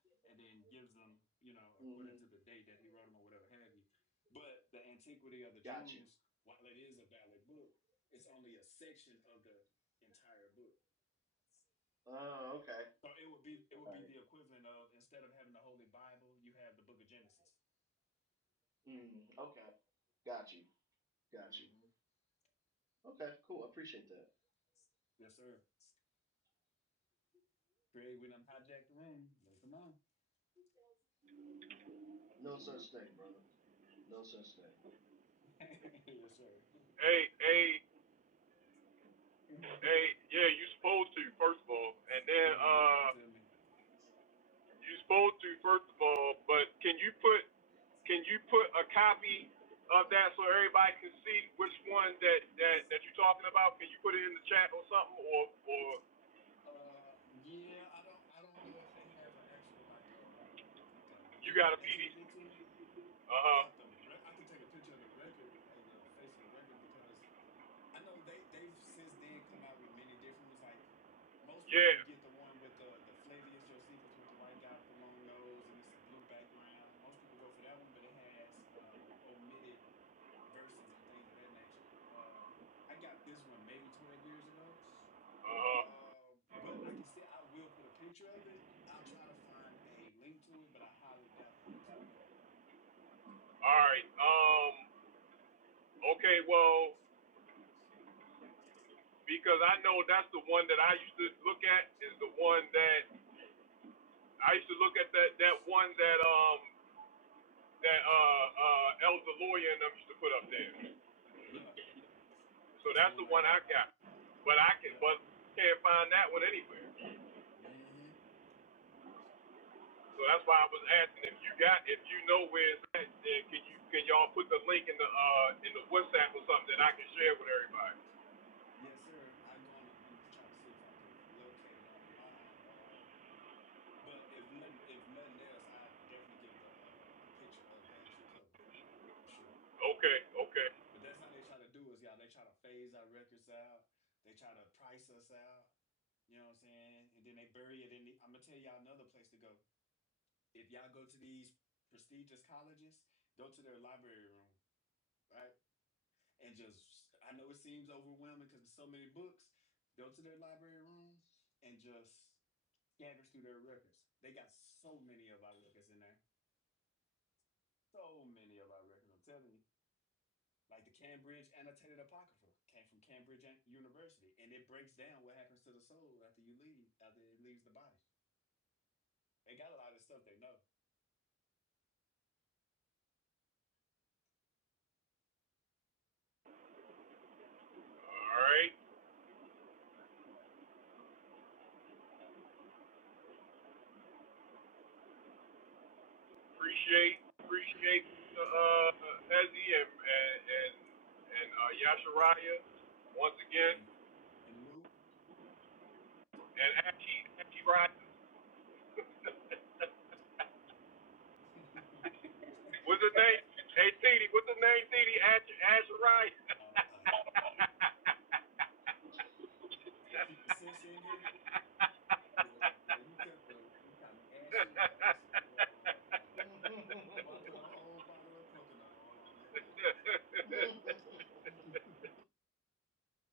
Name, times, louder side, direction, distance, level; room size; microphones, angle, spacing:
voice 1, 0.2-4.0 4.3-6.1 6.5-7.7 8.1-9.7 10.0-10.7 11.5-11.6 13.0-17.5 21.5-21.9 24.8-24.9 25.2-25.9 27.9-30.0 35.6-35.8 36.1-36.8 39.1-39.2 39.5-39.9 42.4-43.4 56.6-60.6 60.9-62.6 63.4-67.3 67.9-70.8 71.4-79.8 80.5-82.5 82.9-85.1 85.8-92.2 97.8-97.9 105.5-105.6 111.5-111.8 112.8-113.6 114.8-115.1 117.6-118.2 128.8-133.1 134.0-138.6 139.2-139.6 140.9-145.7 146.3-149.6 150.5-151.5 151.9-154.5 155.3-155.5 156.2-162.4 163.0-166.2 167.9-169.6 170.7-178.0 179.5-180.6 197.6-197.9 203.7-203.9 204.4-204.9 207.4-207.5 211.5-212.0 212.5-212.9 216.6-217.1 220.3-221.3 222.4-226.5 227.2-229.8 231.4-232.2, left 2 dB, 35° left, 2.0 m, -60 dB
voice 2, 1.8-2.2 5.6-6.0 12.1-12.9 13.9-14.1 18.8-19.7 20.2-20.6 21.3-21.7 23.0-24.2 30.7-30.9 32.4-33.4 34.1-34.8 41.4-41.5 44.0-44.2 226.4-227.6 229.5-229.7 230.4-231.4, right 2 dB, 20° right, 4.1 m, -51 dB
voice 3, 31.3-32.0 37.0-37.8 39.6-43.1 44.8-47.5 48.1-49.5 49.9-56.0 60.5-62.1 63.0-63.6 67.6-67.9 71.7-72.0 80.2-80.5 82.0-82.5 82.8-82.9 85.2-85.8 86.5-86.6 91.7-92.3 93.0-95.1 96.0-97.0 97.5-97.6 97.9-98.6 98.9-99.0 99.3-103.5 103.8-103.9 104.4-107.4 107.8-111.0 111.3-111.5 112.8-115.2 115.5-117.7 118.9-128.8 133.2-134.1 137.2-137.4 138.9-139.5 139.8-140.9 186.5-203.8 204.3-204.4 205.4-210.4 212.4-218.7 220.1-220.3 221.5-221.9 222.6-223.0 224.5-225.9 229.5-230.7, right 8 dB, 40° right, 0.4 m, -34 dB
11.0 x 4.4 x 4.7 m
head